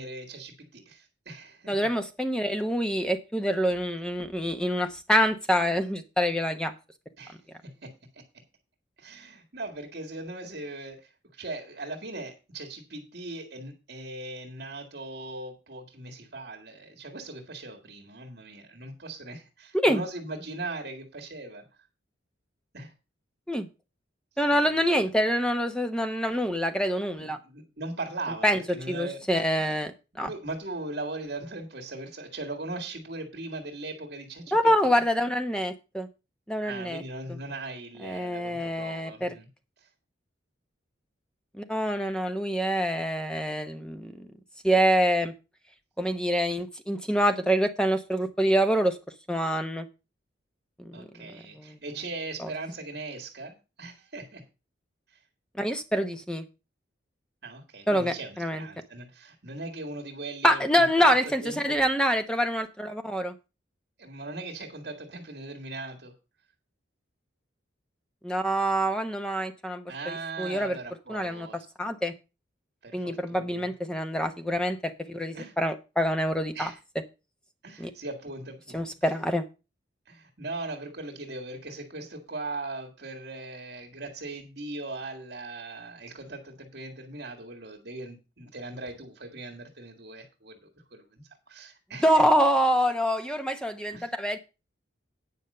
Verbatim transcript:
Ehm, ChatGPT. No, dovremmo spegnere lui e chiuderlo in un in un i in una stanza e gettare via la chia sto scherzando chiarame No, perché secondo me se cioè alla fine ChatGPT è n è nato pochi mesi fa, l cioè questo che faceva prima? Mamma mia, non posso ne non Nient oso immaginare che faceva. Nient no no no niente, non lo s non no nulla, credo N nulla. n non Non parlava penso proprio, ci non ave fosse tu no. ma tu lavori da tanto tempo questa perso cioè lo conosci pure prima dell'epoca di No, ChatGPT? guarda da un annetto, da un Ah, quindi non annetto. non hai il la Ehm, controprova, perch mh. No, no, no, lui è mhmm, si è, come dire, "ins insinuato" tra virgolette nel nostro gruppo di lavoro lo scorso anno. Quindi non è Okay. lui E c'è cosa. speranza che ne esca? Ma io spero di sì. Ah okay, Solo quindi c'è che una chiaramente speranza, n non è che è uno di quelli Ma con no no, nel contratto a senso se ne deve tempo andare, trovare un altro lavoro. Eh, ma non è che c'è contratto a tempo indeterminato? No, quando mai c'ha una borsa di studio? Ah, Ora per allora a fortuna le hanno posto. tassate, Per quindi fortuna. probabilmente se ne andrà sicuramente, perché figurati se para paga un euro di tasse. Quindi Sì, appunto, possiamo appunto. sperare. No, no, per quello chiedevo, perché se questo qua per grazia di Dio ha la il contratto a tempo indeterminato, quello devi an te ne andrai tu, fai prima ad andartene tu, ecco, quello per quello pensavo. No, no, io ormai sono diventata ve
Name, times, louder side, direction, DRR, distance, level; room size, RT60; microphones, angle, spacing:
voice 1, 0.0-1.7 7.2-7.4 7.8-8.2 9.0-21.7 22.7-22.9 24.5-25.1 27.2-29.8 30.2-34.6 34.8-35.0 36.6-39.5 39.8-39.9 50.9-54.4 55.1-55.2 57.4-60.6 61.0-61.1 61.4-61.8 64.0-66.1 69.9-71.7 72.8-73.7 75.3-75.5 76.5-76.8 77.6-78.9 80.1-92.3 93.9-94.1, right 2 dB, 55° right, 1 dB, 1.9 m, -39 dB
voice 2, 1.7-6.7 19.8-20.0 23.5-23.7 24.4-27.4 28.4-28.6 28.9-30.3 34.5-36.1 36.5-37.0 37.3-37.4 38.0-39.3 41.5-44.3 44.6-45.3 46.0-49.0 49.3-49.9 50.8-51.8 52.4-52.5 55.6-56.5 57.9-58.7 60.4-63.3 68.2-70.8 71.1-71.5 71.8-72.1 72.9-76.7 77.8-77.9 78.7-79.4 92.0-94.4, equal, 5° left, 7 dB, 0.9 m, -26 dB
9.7 x 5.4 x 6.6 m, 0.30 s
head